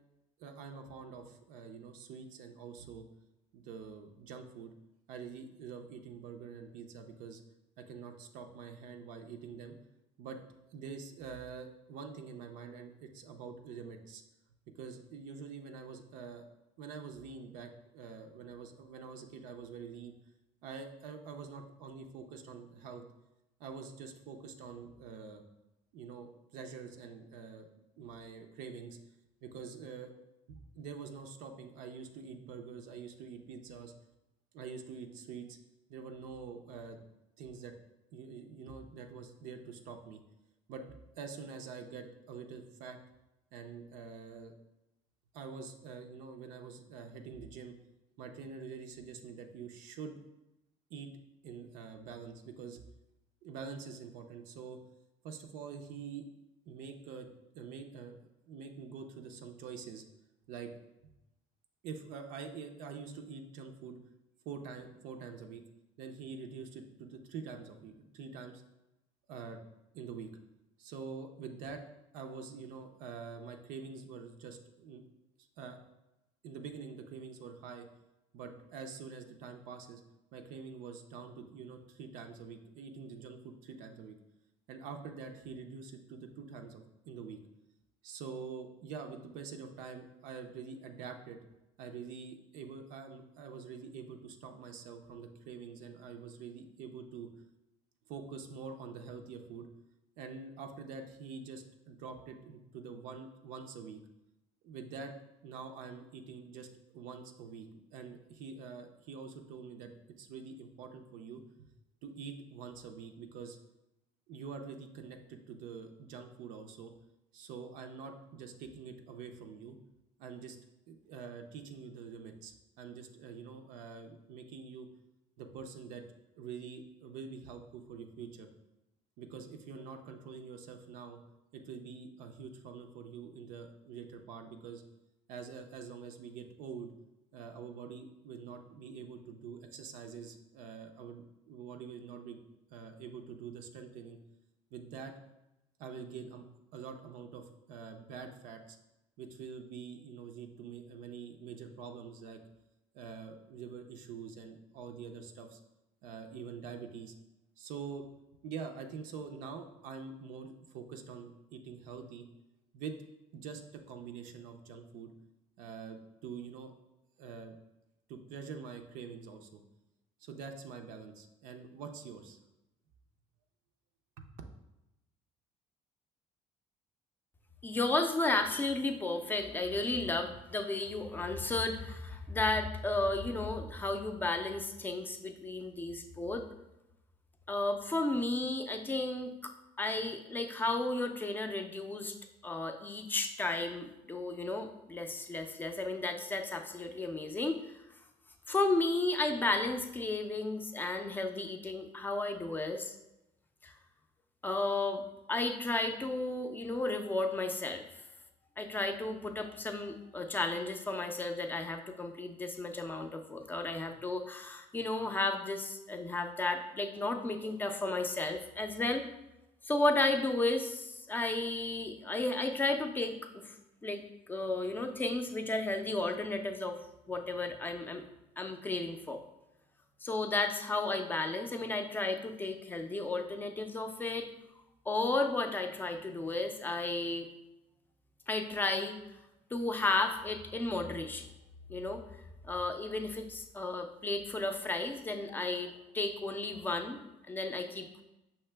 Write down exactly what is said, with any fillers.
uh, I'm a fond of uh, you know sweets and also the junk food. I really love eating burger and pizza because I cannot stop my hand while eating them. But there's uh, one thing in my mind, and it's about limits. Because usually when I was uh, when I was lean back uh, when I was when I was a kid, I was very lean. I, I, I was not only focused on health. I was just focused on uh, you know pleasures and uh, my cravings because uh, there was no stopping. I used to eat burgers, I used to eat pizzas, I used to eat sweets. There were no uh, things that you, you know that was there to stop me. But as soon as I get a little fat and uh, I was uh, you know when I was uh, hitting the gym, my trainer really suggests me that you should eat in uh, balance because balance is important. So first of all, he make uh, uh, make uh, make me go through the some choices like if uh, I I used to eat junk food four time four times a week, then he reduced it to the three times a week, three times uh, in the week. So with that, I was you know uh, my cravings were just mm, uh, in the beginning the cravings were high, but as soon as the time passes, my craving was down to you know three times a week, eating the junk food three times a week, and after that he reduced it to the two times of, in the week. So yeah, with the passage of time, I really adapted. I really able I, I was really able to stop myself from the cravings, and I was really able to focus more on the healthier food. And after that, he just dropped it to the one once a week. With that, now I'm eating just once a week, and he uh, he also told me that it's really important for you to eat once a week because you are really connected to the junk food also. So I'm not just taking it away from you. I'm just uh, teaching you the limits. I'm just uh, you know uh, making you the person that really will be helpful for your future. Because if you're not controlling yourself now, it will be a huge problem for you in the later part. Because as as long as we get old, uh, our body will not be able to do exercises. Uh, our body will not be uh, able to do the strengthening. With that, I will gain a, a lot amount of uh, bad fats, which will be you know lead to ma- many major problems like uh, liver issues and all the other stuffs, uh, even diabetes. So yeah, I think so. Now I'm more focused on eating healthy with just a combination of junk food uh, to you know uh, to pleasure my cravings also. So that's my balance. And what's yours? Yours were absolutely perfect. I really loved the way you answered that, uh, you know, how you balance things between these both. Uh, for me, I think I like how your trainer reduced uh, each time to, you know, less, less, less. I mean, that's that's absolutely amazing. For me, I balance cravings and healthy eating. How I do is uh, I try to, you know, reward myself. I try to put up some uh, challenges for myself that I have to complete this much amount of workout. I have to, you know, have this and have that, like not making tough for myself as well. So what I do is I I, I try to take like uh, you know things which are healthy alternatives of whatever I'm I'm, I'm craving for. So that's how I balance. I mean, I try to take healthy alternatives of it, or what I try to do is I I try to have it in moderation. You know, uh, even if it's a plate full of fries, then I take only one and then I keep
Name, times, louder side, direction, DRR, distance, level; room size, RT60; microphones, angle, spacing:
voice 1, 0.4-3.1 3.5-4.7 5.1-7.4 7.8-9.8 10.2-10.4 10.7-14.2 14.8-16.5 16.8-20.1 20.6-23.0 23.6-25.4 25.9-27.7 28.0-29.0 29.4-30.1 30.5-33.9 34.5-35.6 35.9-37.0 37.4-37.7 38.1-40.2 40.7-43.0 43.5-44.5 45.3-47.8 48.2-50.1 50.9-51.1 51.4-52.8 53.4-54.8 55.2-56.2 56.7-57.3 57.5-58.1 58.5-60.0 60.5-60.7 61.8-64.0 64.5-65.6 66.0-68.6 69.3-69.6 69.9-70.3 70.8-71.8 72.1-75.0 75.6-75.8 76.4-77.9 78.3-80.0 80.3-84.2 84.7-87.4 88.0-91.4 91.8-97.3 98.1-99.7 100.2-104.0 104.6-105.1 105.4-106.7 106.9-109.9 110.2-111.4 112.0-113.6 114.3-116.9 117.3-119.8 120.2-120.6 120.9-124.9 125.4-126.0 126.4-128.5 129.2-131.2 131.5-134.8 135.3-136.9 137.3-142.4 142.7-144.2 144.7-145.1 145.8-148.8 149.2-152.4 152.9-155.6 156.0-157.1 157.6-158.1 158.4-162.3 162.7-163.0 163.3-165.1 165.6-166.7 167.2-167.6 168.1-169.6 170.2-172.4, right 6 dB, 90° right, 5 dB, 0.5 m, -46 dB
voice 2, 177.6-186.4 187.5-192.1 192.4-197.5 198.5-202.9 203.6-203.7 204.4-205.0 205.3-207.8 208.6-219.0 219.6-223.5 223.8-224.0 224.3-226.8 227.1-228.0 228.4-229.2 230.0-234.3 234.9-237.3 238.3-239.0 239.5-241.3 241.7-242.0 242.5-247.0 247.3-248.0, left 2 dB, 15° left, 5 dB, 0.4 m, -33 dB
5.6 x 2.9 x 3.3 m, 0.93 s
cardioid pair, 125°, 14 cm